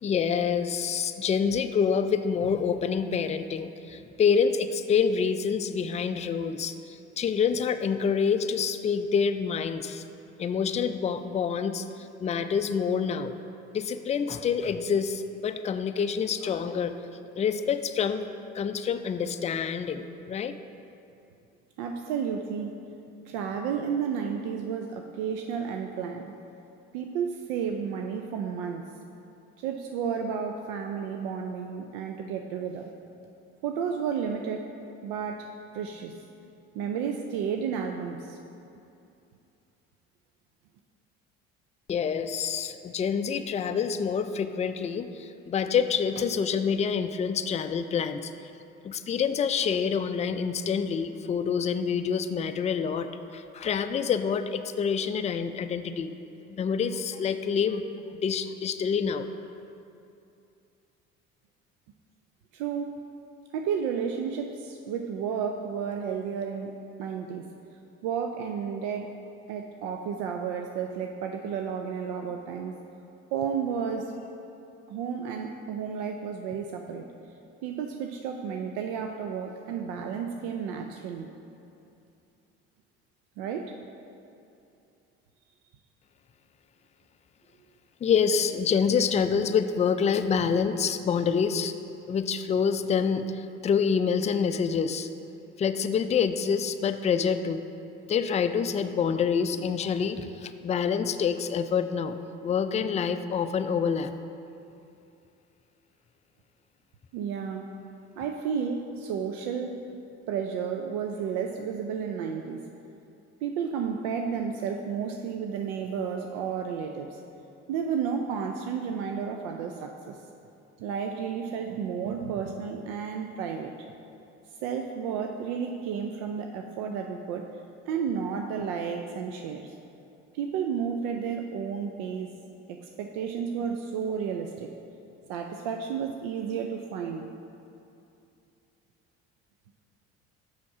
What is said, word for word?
Yes, Gen Z grew up with more opening parenting. Parents explain reasons behind rules. Children are encouraged to speak their minds. Emotional bo- bonds matters more now. Discipline still exists, but communication is stronger. Respect from comes from understanding, right? Absolutely. Travel in the nineties was occasional and planned. People saved money for months. Trips were about family bonding and to get together. Photos were limited but precious. Memories stayed in albums. Yes, Gen Z travels more frequently. Budget trips and social media influence travel plans. Experiences are shared online instantly. Photos and videos matter a lot. Travel is about exploration and ident- identity. Memories like live dig- digitally now. True. I feel relationships with work were healthier in nineties. Work ended at office hours. There's like particular login and logout times. Home was home and home life was very separate. People switched off mentally after work and balance came naturally, right? Yes, Gen Z struggles with work life balance boundaries, which flows them through emails and messages. Flexibility exists, but pressure too. They try to set boundaries initially. Balance takes effort now. Work and life often overlap. Yeah. I feel social pressure was less visible in nineties. People compared themselves mostly with the neighbors or relatives. There were no constant reminder of others' success. Life really felt more personal and private. Self worth really came from the effort that we put and not the likes and shares. People moved at their own pace, expectations were so realistic. Satisfaction was easier to find.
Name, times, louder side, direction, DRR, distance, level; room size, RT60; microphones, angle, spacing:
voice 1, 0.0-10.0 10.4-11.9 12.2-13.4 13.7-16.9 17.4-18.2 18.5-20.6 41.9-48.3 48.8-56.1 56.5-57.8 58.1-59.3 88.0-91.7 92.1-95.1 95.6-97.6 98.1-104.1, left 6 dB, 25° left, 9 dB, 0.3 m, -27 dB
voice 2, 21.8-22.7 23.3-26.3 26.9-28.8 29.6-32.9 33.6-34.7 35.0-36.1 36.7-38.4 62.5-62.9 63.5-66.7 67.0-67.5 68.0-69.1 69.5-72.8 73.3-74.1 74.9-77.1 77.6-81.3 83.4-83.7 107.1-107.7 108.2-109.8 110.3-112.6 113.4-117.2 117.7-120.2 120.8-123.9 124.6-127.5 127.9-129.8 130.3-132.4 132.7-134.7 135.3-137.3, right 7 dB, 85° right, 4 dB, 0.5 m, -32 dB
5.9 x 5.9 x 4.8 m, 2.7 s
supercardioid pair, 70°, 29 cm